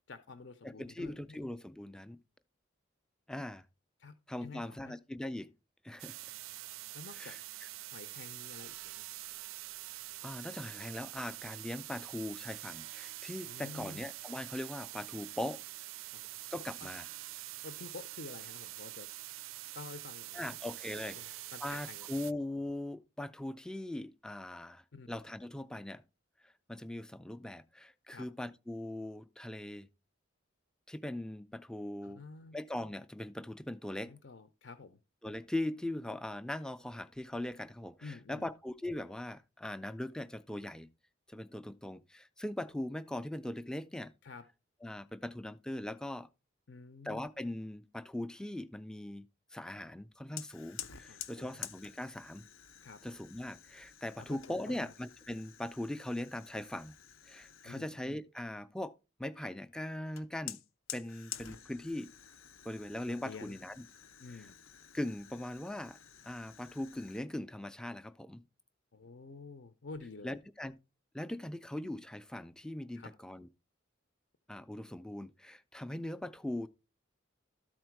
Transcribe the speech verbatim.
จากความอุดมสจมากบูรณพื้น์ที่ คือ ท ที่อุดมสมบูรณ์นั้น อา ครับ ทยังไำงตฟาร์มสร้างามอครับ? าชีพได้อีก แล้วนอกจากหอยแครงมีอะไรอีกไหมครับ? อา นอกจากหอยแครงแล้ว อ่า การเลี้ยงปลาทูชายฝั่ง ที่อืแต่ก่อนเนี้ย ม ชาวบ้านเขาเรียกว่าปลาทูโป๊ะ ครับ ก็กลับปลา มา ปลาทูโป๊ะคืออะไรครับผม? พอจะเล่าให้ฟังหน่อยไดอ้า โอเคเลย มันปลาทแตกต่างยังไง? ู ปลาทูที่ อ่า อืเราทม านทั่ว ๆ ไปเนี่ย มันจะมีอยู่ สอง รูปแบบ คคืรับ อปลาทูทะเล ที่เป็นปลาทูอแม่า กลองเนี่ย จะเป็นปลาทูที่เป็นตัวเล็ก แม่กลอง ครับผม ตัวเล็กที่ ที่เขา อ่า หน้างอคอหัก ที่เขาเรียกกันนะครับผม อืม แล้วปลาๆ ทูที่แบบว่า อ่า น้ำลึกเนี่ยจะตัวใหญ่ จะเป็นตัวตรง ๆ ซึ่งปลาทูแม่กลองที่เป็นตัวเล็ก ๆ เนี่ย ครับ อ่า เป็นปลาทูน้ำตื้น แล้วก็ อืแต่ว่าเป็ม นปลาทูที่มันมีสารอาหารค่อนข้างสูง อ๋โดยเฉพาะสาร อ Omega 3 ครับ จะสูงมาก แต่ปลาทูโป๊ะเนี่ย มันจะเป็นปลาทูที่เขาเลี้ยงตามชายฝั่ง เอขาจะใช้ า อ่า พวกไม้ไผ่เนี่ย กาง กั้นเป็น เป็นพื้นที่บริเวณ แล้วก็เลี้ยงปลาเลีท้งูง ในนั้น อืม กึ่งประมาณว่า อ่า ปลาทูกึ่งเลี้ยงกึ่งธรรมชาติอะครับผม โอ้ โอ้ ดีเลแล้วย ด้วยการ แล้วด้วยการที่เขาอยู่ชายฝั่งที่มีดินครตับ ะกอน อ่า อุดมสมบูรณ์ ทำให้เนื้อปลาทู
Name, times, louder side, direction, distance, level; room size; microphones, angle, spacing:
voice 1, 0.1-1.2 4.0-4.1 4.4-4.9 6.9-7.4 7.9-9.0 13.4-14.0 16.1-16.2 16.8-16.9 17.6-19.1 19.7-20.6 21.1-22.1 24.9-25.2 28.1-28.3 32.0-32.6 34.1-35.0 38.0-38.5 44.2-44.4 46.7-47.2 51.1-51.5 52.8-53.0 54.2-54.4 54.7-54.8 57.6-58.0 63.1-63.6 64.2-64.6 68.9-70.3 72.9-73.1, left 4 dB, 60° left, 0.7 m, -49 dB
voice 2, 0.6-2.2 3.3-3.7 4.3-5.5 5.8-6.2 7.1-7.7 10.2-15.6 16.5-17.1 20.3-26.0 26.4-29.9 30.9-32.2 32.5-34.1 35.2-40.9 41.3-44.1 44.8-46.3 47.0-49.3 49.5-52.5 53.0-57.0 57.2-58.9 59.2-60.6 60.9-62.1 62.7-63.9 64.3-64.4 64.9-66.0 66.2-68.4 70.2-70.8 71.1-73.5 74.5-76.7, left 1 dB, 5° left, 0.4 m, -40 dB
sound 1, 6.0-22.3, right 17 dB, 80° right, 0.4 m, -45 dB
Fire, 50.4-58.0 60.2-67.2, left 10 dB, 90° left, 0.8 m, -50 dB
13.0 x 4.4 x 4.5 m
head